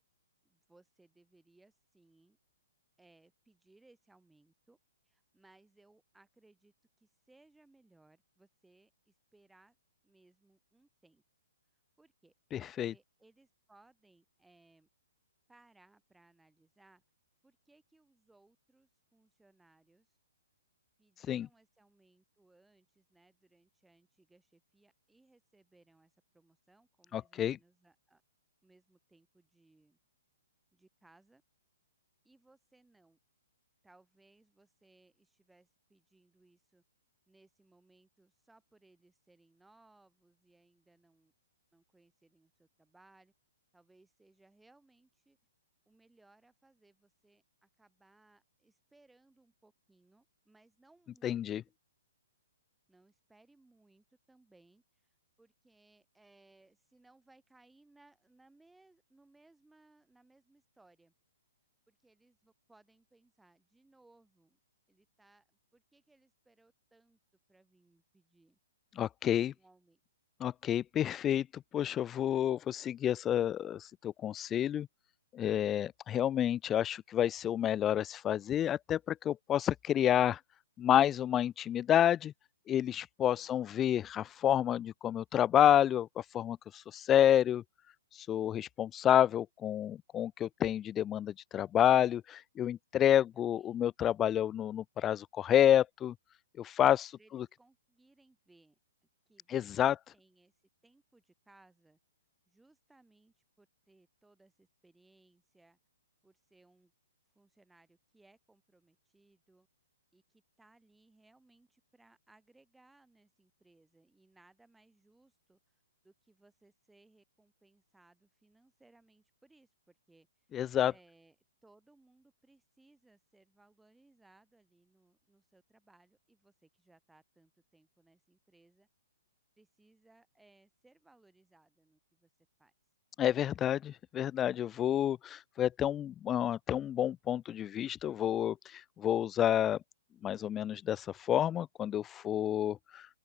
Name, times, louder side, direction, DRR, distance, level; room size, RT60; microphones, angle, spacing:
voice 1, 0.4-2.4 3.0-4.8 5.0-9.8 10.0-11.2 12.0-12.3 12.6-14.9 15.5-17.0 17.4-20.1 21.0-28.2 28.6-30.0 30.7-31.4 32.2-33.2 33.8-36.8 37.3-41.3 41.7-43.3 43.7-45.4 45.9-51.5 52.9-61.1 61.9-64.6 64.9-67.2 67.5-68.6 69.6-70.0 83.3-83.7 93.0-93.8 97.2-98.8 99.3-100.5 100.8-102.0 102.5-105.8 106.2-106.9 107.3-109.7 110.1-115.6 116.0-120.5 120.8-121.4 121.6-128.9 129.6-132.3 132.6-132.7, right 2 dB, 5° right, 7.7 m, -66 dB
voice 2, 12.5-12.9 21.3-21.5 27.1-27.6 51.2-51.6 69.0-69.5 70.4-74.9 75.3-80.4 80.8-82.3 82.7-87.6 88.1-96.1 96.6-97.5 99.5-100.0 120.5-120.9 133.2-139.8 140.2-143.1, left 10 dB, 15° left, 0.4 m, -29 dB
open air
hypercardioid pair, 165°, 0 cm